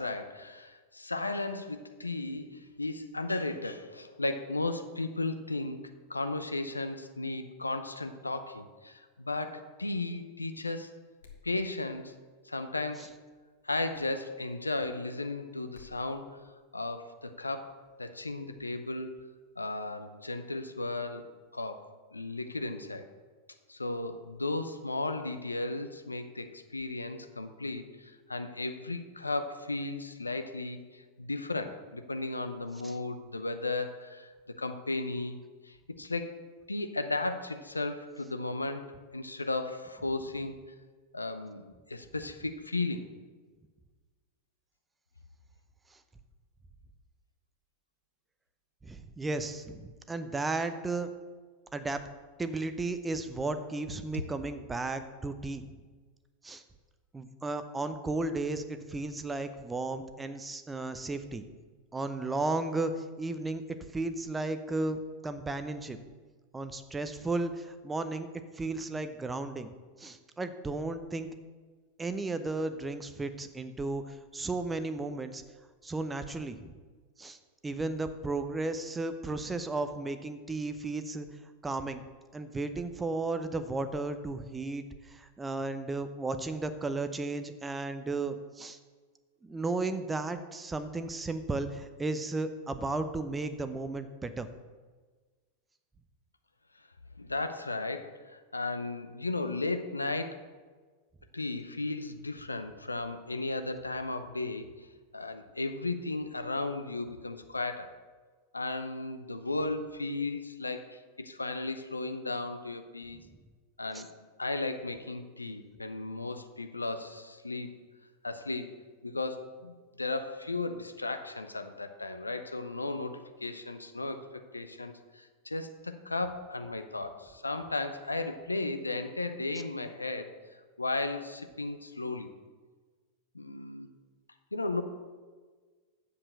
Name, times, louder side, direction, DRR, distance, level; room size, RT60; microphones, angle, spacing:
voice 1, 0.0-5.8 6.1-10.9 11.4-12.1 12.4-13.1 13.6-16.4 16.7-19.1 19.6-21.3 21.5-21.8 22.1-23.1 23.7-34.3 34.6-35.4 35.6-40.5 41.1-43.1 54.1-54.2 97.2-100.4 101.3-104.9 105.1-107.9 108.5-113.2 113.8-117.8 118.2-118.7 119.0-130.4 130.8-132.3 133.3-133.9 134.5-134.8, left 2 dB, 80° left, 9 dB, 0.7 m, -35 dB
sound 1, 11.2-11.5 13.9-14.1 15.7-16.0, left 7 dB, 65° left, 1.5 m, -53 dB
voice 2, 48.8-51.1 51.7-52.0 52.4-55.7 56.4-56.6 57.1-61.4 61.9-65.0 65.2-66.0 66.5-68.3 68.5-69.7 70.0-71.3 72.0-75.4 75.8-76.7 77.2-77.4 77.6-81.3 81.6-82.0 82.3-88.8 89.4-94.5 113.9-114.0, right 3 dB, 10° right, 10 dB, 0.7 m, -34 dB
7.5 x 6.8 x 7.9 m, 1.4 s
figure-of-eight pair, 90°, 0 cm